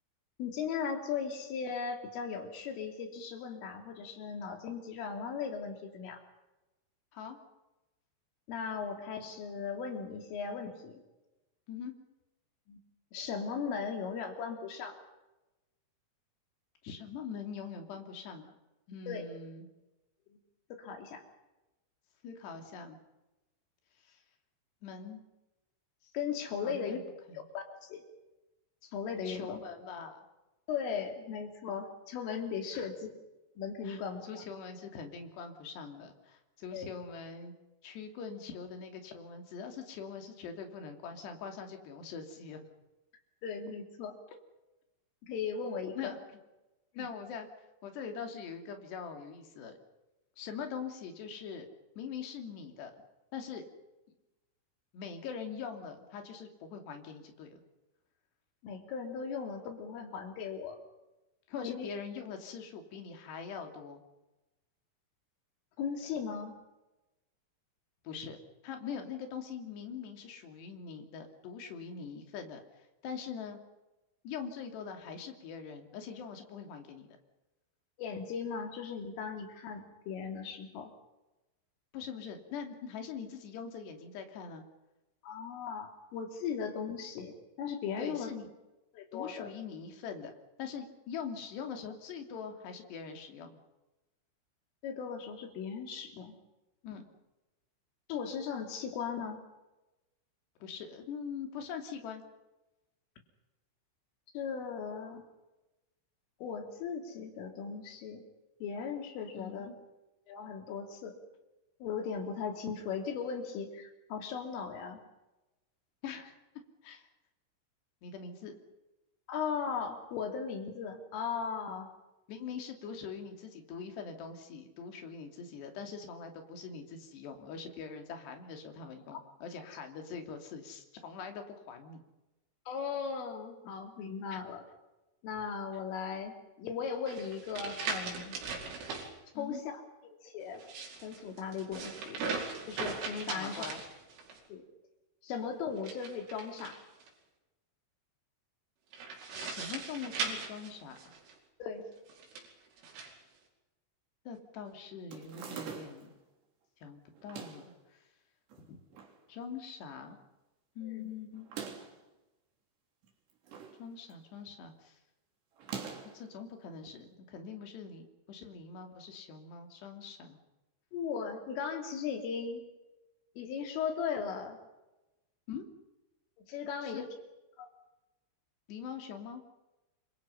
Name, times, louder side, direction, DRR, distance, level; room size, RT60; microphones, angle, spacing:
voice 1, 0.4-6.2 8.5-11.0 12.7-12.8 13.1-15.0 19.1-19.3 20.3-20.4 20.7-21.2 26.1-27.0 27.6-28.0 28.8-29.6 30.7-33.1 33.6-34.4 36.7-36.9 43.4-44.2 45.2-46.2 47.0-47.1 58.6-60.8 61.6-61.9 65.8-66.6 78.0-80.9 85.2-88.3 88.9-89.5 94.8-96.4 98.1-99.4 104.4-105.2 106.4-108.2 108.6-109.7 110.3-111.2 111.8-115.0 119.3-121.9 129.1-129.2 132.7-134.6 135.2-138.4 139.4-140.6 141.0-142.2 142.7-143.7 144.5-144.6 145.2-146.8 151.6-151.9 160.8-161.1 170.9-172.6 173.4-174.6 176.5-177.0 177.6-177.7, left 6 dB, 90° left, 5 dB, 5.4 m, -37 dB
voice 2, 16.8-18.5 18.9-19.7 22.2-23.0 24.0-24.2 24.8-25.2 26.0-26.1 26.6-27.0 27.3-27.4 29.3-30.3 32.7-32.9 33.8-37.5 37.8-42.7 46.0-46.2 47.0-47.5 47.8-49.8 50.4-51.7 52.0-52.9 53.3-53.6 54.9-57.6 61.5-64.0 68.0-72.6 73.0-73.6 74.2-77.2 81.9-84.7 88.0-88.5 89.1-90.3 90.6-93.6 96.8-97.0 100.6-102.2 109.3-109.7 116.0-116.3 116.8-117.1 118.0-118.5 122.3-132.0 134.3-134.4 139.3-139.6 143.3-143.8 149.3-151.0 154.3-156.1 156.8-158.0 158.6-158.8 159.3-160.2 160.8-161.5 163.8-165.0 166.1-170.4 175.5-175.7 176.8-177.1 178.7-179.4, left 6 dB, 60° left, 4 dB, 4.7 m, -43 dB
sound 1, 137.1-139.1 140.5-144.4 145.8-147.1 148.9-151.4 152.1-153.1, right 4 dB, 80° right, 7.3 m, -39 dB
sound 2, 155.1-156.1 157.2-157.7 158.5-159.2 159.5-159.6 159.8-159.9 161.4-162.0 163.0-163.8 164.1-164.4 165.6-166.2, right 6 dB, 60° right, 5.4 m, -44 dB
29.5 x 25.0 x 5.7 m, 1.0 s
omnidirectional pair, 5.6 m